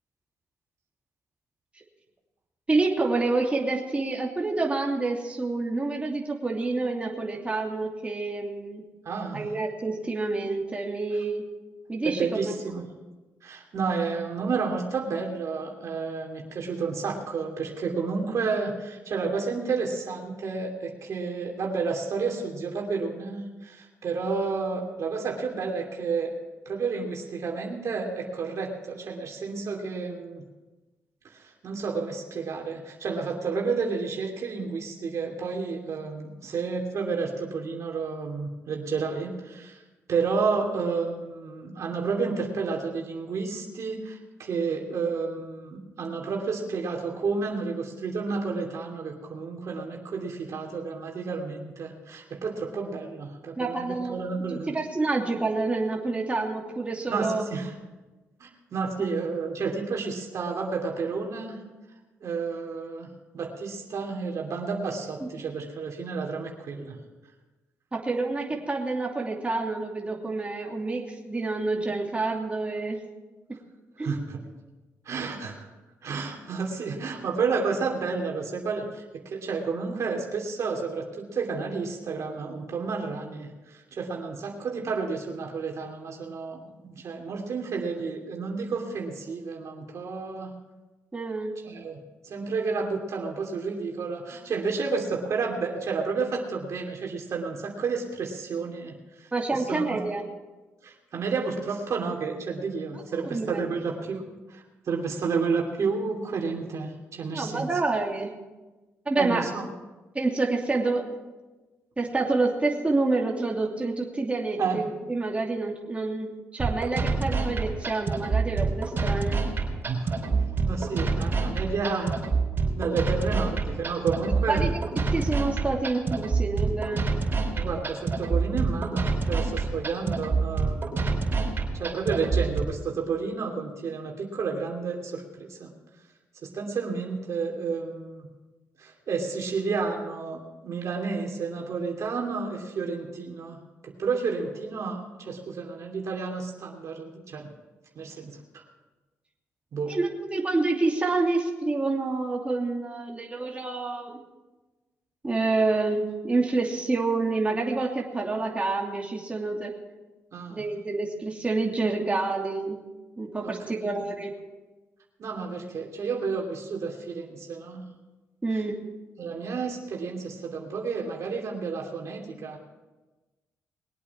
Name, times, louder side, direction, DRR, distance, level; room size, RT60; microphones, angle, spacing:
voice 1, 2.7-8.8 9.3-11.4 11.9-12.5 53.6-54.2 54.7-57.4 67.9-73.0 74.0-74.2 91.1-91.5 99.3-100.2 102.9-103.6 107.3-108.3 109.0-109.5 110.1-111.2 112.0-119.4 124.5-124.8 125.1-127.1 149.9-154.2 155.2-159.7 160.5-162.8 163.2-164.3 168.4-168.8, right 3 dB, 20° right, 0 dB, 2.8 m, -28 dB
voice 2, 9.0-9.5 12.0-12.9 13.4-26.3 26.6-30.4 31.2-39.8 40.1-54.7 57.1-57.7 58.4-61.6 62.2-63.1 63.3-67.0 74.0-74.4 75.0-75.7 76.0-90.5 91.6-92.0 92.2-100.0 100.8-104.2 104.5-107.7 109.1-109.7 114.6-114.8 119.9-122.1 122.8-124.6 127.5-131.0 131.7-135.7 136.4-138.3 138.8-143.6 143.8-147.5 147.9-148.6 149.7-150.0 160.3-160.6 163.4-163.5 163.8-163.9 165.2-167.8 169.2-172.6, right 4 dB, 60° right, 0 dB, 2.9 m, -31 dB
sound 1, 116.6-132.6, right 4 dB, 40° right, 4.9 m, -27 dB
22.0 x 8.6 x 6.0 m, 1.2 s
cardioid pair, 70°, 6 cm